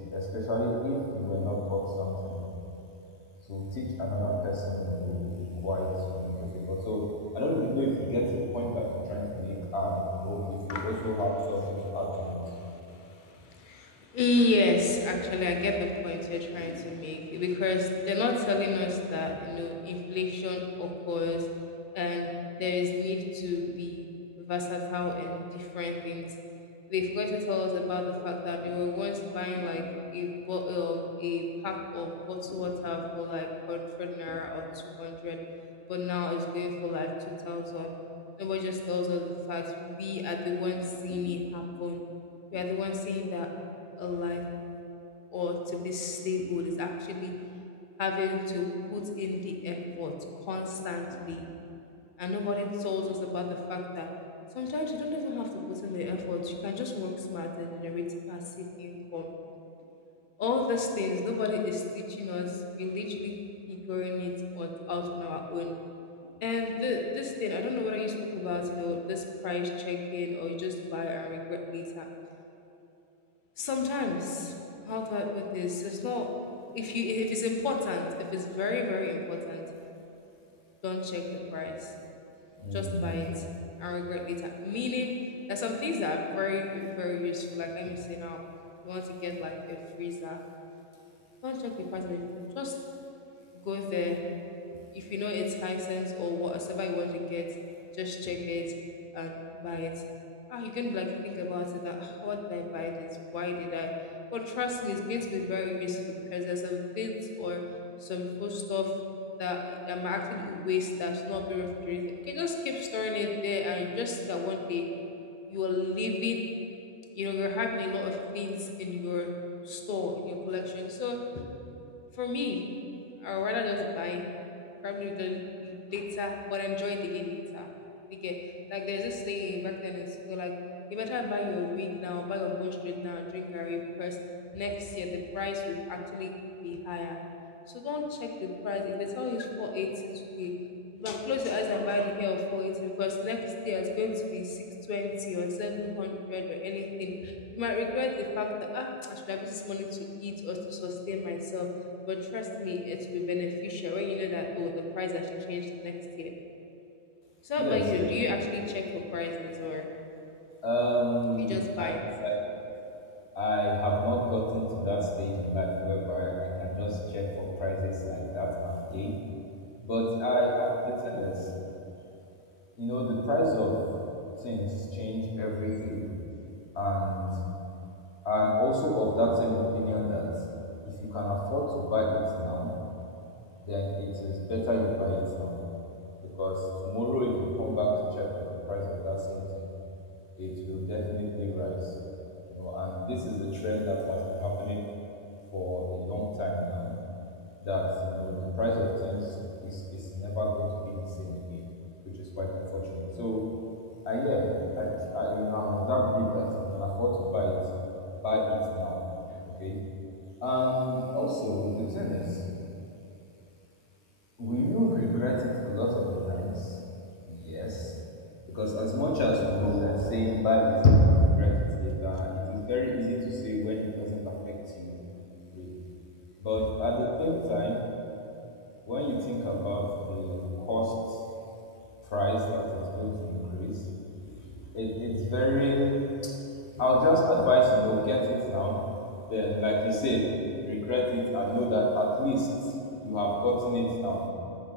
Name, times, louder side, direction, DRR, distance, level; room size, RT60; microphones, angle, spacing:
voice 1, 0.1-2.4 3.5-7.0 7.3-12.4 15.2-15.3 82.6-83.2 157.6-158.1 160.6-161.9 162.2-162.3 163.3-169.2 169.8-171.5 172.8-173.8 174.4-176.0 176.7-177.4 178.2-180.3 181.0-182.7 183.6-185.6 186.2-186.6 186.8-189.7 190.4-191.9 192.5-194.8 195.5-196.9 197.6-199.3 199.6-201.6 202.0-203.4 204.1-204.5 204.8-207.6 208.2-209.0 209.4-209.7 210.4-212.4 214.4-216.8 217.3-217.9 218.5-224.9 225.5-225.7 226.4-227.8 228.8-231.2 232.1-233.8 234.2-236.0 236.8-238.8 239.3-240.3 240.6-242.8 243.0-244.3, left 1 dB, 75° left, -1 dB, 1.4 m, -29 dB
voice 2, 12.6-21.5 21.9-22.3 22.6-24.1 24.4-26.3 26.9-29.9 30.1-35.4 35.9-37.9 38.4-42.0 42.5-43.5 44.0-44.5 45.3-47.3 48.0-50.1 50.5-51.5 52.2-54.1 54.5-59.4 60.4-63.4 63.7-65.8 66.4-72.1 73.6-74.5 74.8-76.3 76.7-79.6 80.8-81.9 82.7-83.4 83.8-85.2 85.5-88.4 88.8-90.4 91.4-92.2 92.5-92.8 93.5-94.2 94.9-97.5 97.9-98.7 99.1-99.9 100.5-103.9 104.3-107.6 108.0-108.9 109.4-114.9 115.5-116.4 117.1-119.3 119.6-121.4 122.1-122.6 123.2-124.2 124.8-127.7 128.1-128.4 128.7-130.5 130.9-134.2 134.5-136.3 136.6-137.2 137.7-140.5 140.9-151.7 152.1-156.3 157.4-159.9 161.3-162.0 209.3-209.4 226.6-226.7, left 4 dB, 50° left, 3 dB, 0.8 m, -32 dB
7.6 x 7.3 x 3.8 m, 2.9 s
omnidirectional pair, 1.1 m